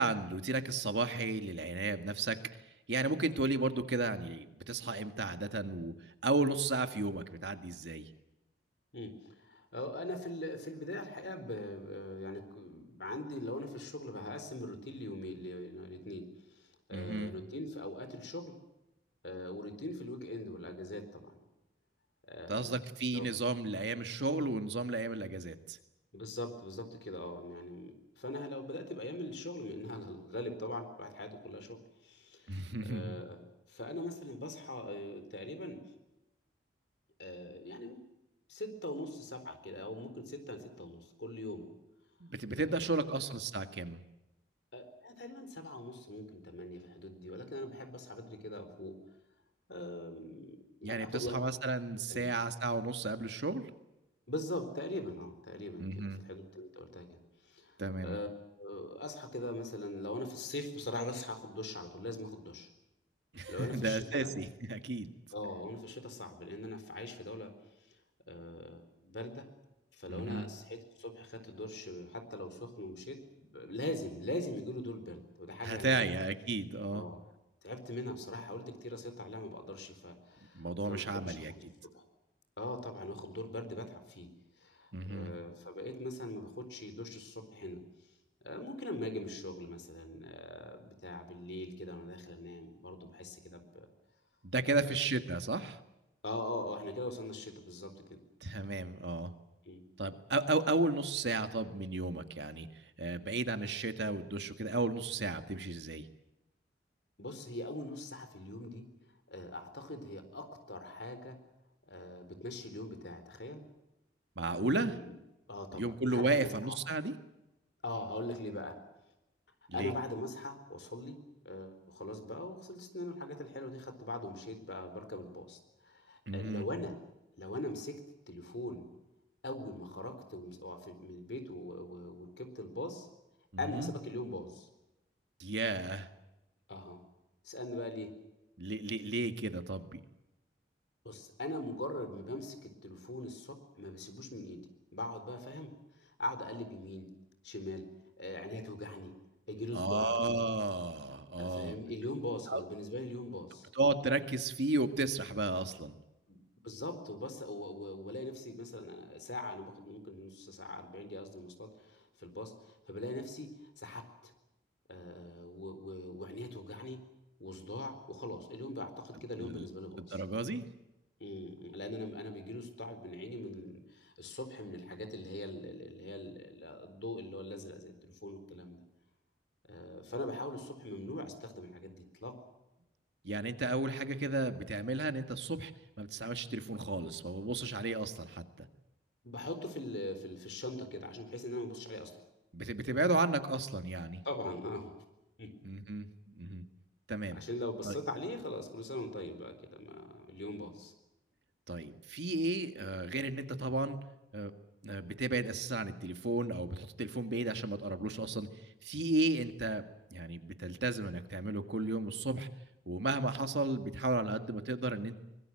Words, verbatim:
عن روتينك الصباحي للعناية بنفسك، يعني ممكن تقول لي برضه كده يعني بتصحى إمتى عادةً، وأول نُص ساعة في يومك بتعدّي إزاي؟ إمم. آه، أنا في ال في البداية الحقيقة ب ب يعني ك عندي لو أنا في الشغل باقسّم الروتين ليومين ل لاتنين آآ اهم. روتين في أوقات الشغل آآ وروتين في الweekend والأجازات طبعًا. أنت آآ قصدك في لو نظام لأيام الشغل ونظام لأيام الأجازات. بالضبط، بالضبط كده آه. يعني فأنا لو بدأت بأيام الشغل لإنها الغالب طبعًا الواحد حياته كلّها شغل. آآ فأنا مثلًا باصحى آآ تقريبًا آآ يعني ستة ونص، سبعة كده أو ممكن ستة لستة ونص كل يوم. بت بتبدأ شغلك أصلًا الساعة كام؟ أ يعني تقريبًا سبعة ونص ممكن تمانية في الحدود دي، ولكن أنا باحب أصحى بدري كده أفوق، آمم، يعني يعني آخُد بتصحى وقت مثلًا أستجم. ساعة، ساعة ونُص قبل الشغل؟ بالضبط، تقريبًا آه، تقريبًا كده في اهم. الحدود اللي أنت قُلتها كده. تمام. آآ أصحى كده مثلًا لو أنا في الصيف بصراحة باصحى آخُد دُش على طول، لازم آخُد دُش. لو أنا في ده الشتا بقى أساسي أكيد. آه، لو أنا في الشتا صعب، لإن أنا ف عايش في دولة آآ باردة، فلو أنا اهم. صحيت الصبح خدت دُش حتى لو سخن ومشيت ب لازم، لازم ييجي له دور برد، وده حاجة تعبت هتعيا أكيد آه. آه، تعبت منها بصراحة، حاولت كتير أسيطر عليها ما باقدرش، ف الموضوع فما مش باحبش عملي آخُد أكيد. الصبح. آه طبعًا، واخد دور برد باتعب فيه. اهم. آآ فبقيت مثلًا ما باخدش دُش الصبح هنا. آآ ممكن أمّا آجي من الشغل مثلًا آآ بتاع بالليل كده وأنا داخل أنام، برضه باحس كده ب ده كده في آآ الشتا صح؟ آه، آه، آه، إحنا كده وصلنا الشتا بالضبط كده. تمام آه. إمم. طيب أو أو أول نُص ساعة طَب من يومك يعني آآ بعيد عن الشتا والدُش وكده، أول نُص ساعة بتمشي إزاي؟ بُص، هي أول نُص ساعة في اليوم دي آآ أعتقد هي أكتر حاجة آآ بتمشّي اليوم بتاعي، تخيّل؟ معقولة! يعني آه اليوم طبعًا، كلّه أنا واقف على النُص باصحى ساعة دي؟ آه، هاقول لك ليه بقى. أنا ليه؟ بعد ما أصحى وأصلّي آآ وخلاص بقى وغسلت سناني والحاجات الحلوة دي، خدت بعضي ومشيت بقى باركب الباص. آآ لو اهم. أنا لو أنا مسكت التليفون أول ما خرجت ومس و ف من البيت و و وركبت الباص، اعمل اهم. حسابك اليوم باظ. ياه! أها، اسألني بقى ليه؟ ليه ليه ليه كده طَب ي بُص، أنا مجرّد ما بامسك التليفون الصبح ما باسيبوش من إيدي، باقعد بقى فاهم، أقعد أقلِّب يمين، شمال، آآ عينيّا توجعني، ييجي لي صداع كتير، آه، أ آه. فاهم، اليوم باظ، خلاص بالنسبة لي اليوم باظ. بت بتقعد تركّز فيه وبتسرح بقى أصلًا. بالضبط، وبس و و وبالاقي نفسي مثلًا ساعة أنا باخد ممكن نُص ساعة، أربعين دقيقة قصدي مواصلات في الباص، فبالاقي نفسي سحبت آآ و و وعينيّا توجعني وصداع وخلاص، اليوم باعتقد كده اليوم لل بالنسبة لي باظ. للدرجة دي؟ إمم، إمم، لأن أنا أنا بييجي لي صداع من عيني من الصبح من الحاجات اللي هي ال ال اللي هي ال ال الضوء اللي هو الأزرق زي التليفون والكلام ده. آآ فأنا باحاول الصبح ممنوع أستخدم الحاجات دي إطلاقًا. يعني أنت أول حاجة كده بتعملها إن أنت الصبح ما بتستعملش التليفون خالص، ما بتبُصّش عليه أصلًا حتى، باحطه في ال في ال في الشنطة كده عشان بحيث إن أنا ما ابُصّش عليه أصلًا. بت بتبعده عنك أصلًا يعني. طبعًا آه. اهم، اهم، تمام. عشان لو طيب بصّيت عليه خلاص كل سنة وأنت طيب بقى كده ما اليوم باظ. طيب في إيه آآ غير إن أنت طبعًا آآ آآ بتبعد أساسًا عن التليفون أو بتحُط التليفون بعيد عشان ما تقرّبلوش أصلًا، في إيه أنت يعني بتلتزم إنّك تعمله كل يوم الصبح ومهما حصل بتحاول على قد ما تقدر إن أنت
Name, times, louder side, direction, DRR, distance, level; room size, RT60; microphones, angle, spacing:
voice 1, 0.0-2.4 2.9-5.9 6.2-8.1 16.9-17.3 22.5-25.8 32.5-33.2 42.2-44.0 50.8-53.7 55.8-56.2 57.8-58.2 63.3-65.1 70.1-70.5 75.6-77.1 80.5-81.5 84.9-85.3 94.4-95.8 98.4-99.3 100.0-102.7 103.0-106.1 114.4-115.0 115.7-117.1 119.7-119.9 126.3-126.7 133.5-133.9 135.4-136.1 138.6-140.0 149.7-151.8 152.5-152.6 153.7-156.0 169.4-169.6 170.0-170.7 183.2-185.7 186.0-188.7 192.5-194.2 195.6-196.1 196.3-196.6 197.1-197.4 197.8-198.0 201.7-204.0 204.3-204.5 204.8-208.5 208.8-209.8 210.1-212.5 212.9-215.2, right 2 dB, 75° right, 9 dB, 1.9 m, -34 dB
voice 2, 8.9-16.3 16.6-18.5 19.2-21.4 22.2-22.7 23.1-23.3 26.1-35.8 37.2-38.0 38.5-41.7 42.6-43.1 44.7-48.9 49.7-51.4 52.1-52.3 54.3-57.2 57.4-58.3 58.6-62.7 63.5-64.3 65.3-67.5 68.3-69.4 70.0-73.2 73.5-76.0 76.9-77.2 77.6-82.0 82.6-84.3 84.6-87.8 88.4-93.9 96.2-98.2 99.7-99.8 107.2-108.8 109.3-111.4 111.8-113.6 114.5-115.1 115.5-116.8 117.8-118.8 119.7-121.2 121.4-126.9 127.4-128.0 128.3-128.9 129.4-133.1 133.6-134.7 136.7-137.0 137.4-138.1 141.0-144.6 144.9-145.7 146.0-147.1 147.4-147.8 148.2-149.1 149.5-150.1 151.4-153.7 156.3-156.4 156.6-164.3 164.9-167.0 167.4-170.2 171.2-178.8 179.7-182.3 189.2-192.2 194.2-194.9 195.4-195.5 197.3-200.9, left 1 dB, 75° left, 9 dB, 4.2 m, -42 dB
24.0 x 21.0 x 7.7 m, 0.90 s
head